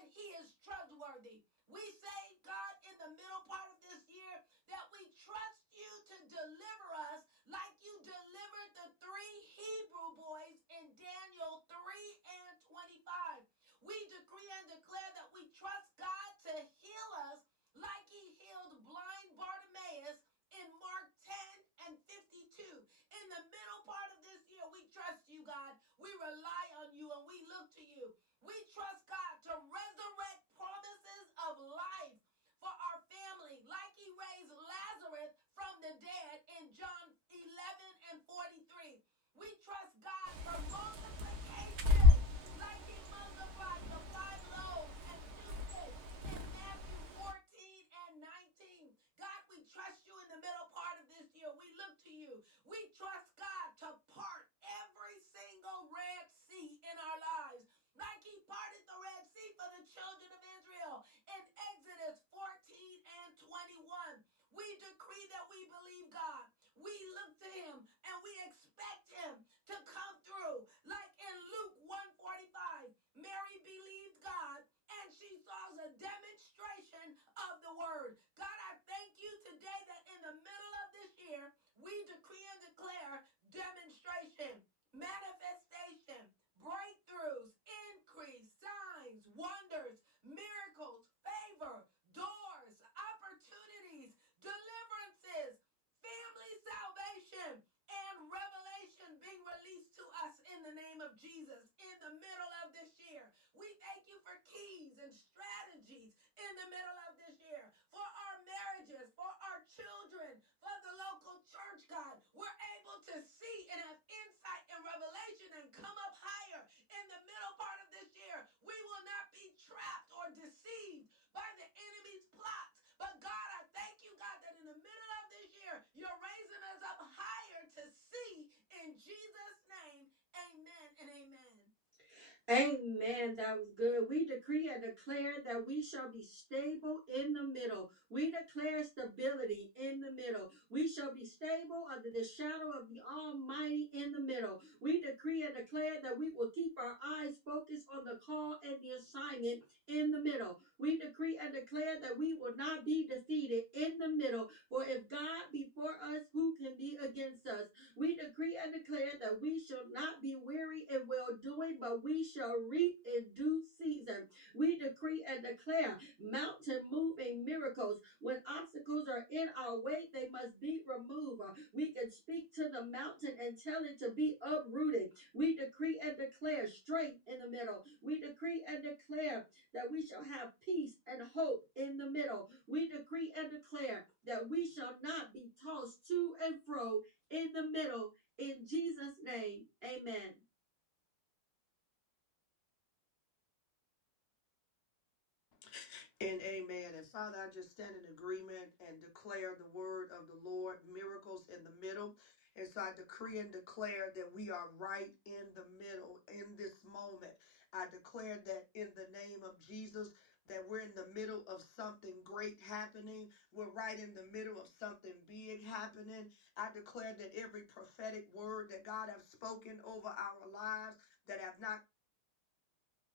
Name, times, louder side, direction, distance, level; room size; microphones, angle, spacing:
voice 1, 0.0-1.4 1.7-17.4 17.7-20.1 20.5-28.1 28.4-32.1 32.6-35.3 35.6-39.0 39.3-45.9 46.2-48.9 49.2-64.2 64.5-66.4 66.8-69.4 69.7-72.9 73.1-74.6 74.9-81.5 81.8-84.6 84.9-86.3 86.6-91.0 91.2-95.5 96.0-97.6 97.9-130.0 130.3-131.7, right 2 dB, 40° right, 1.3 m, -50 dB
Bird, 40.2-47.3, left 3 dB, 90° right, 0.8 m, -34 dB
voice 2, 132.0-137.8 138.1-149.6 149.9-150.5 150.8-187.0 187.3-188.1 188.4-190.3, right 1 dB, 60° right, 0.6 m, -39 dB
voice 3, 195.6-221.8, left 5 dB, 65° left, 1.0 m, -46 dB
3.3 x 2.4 x 2.3 m
omnidirectional pair, 2.4 m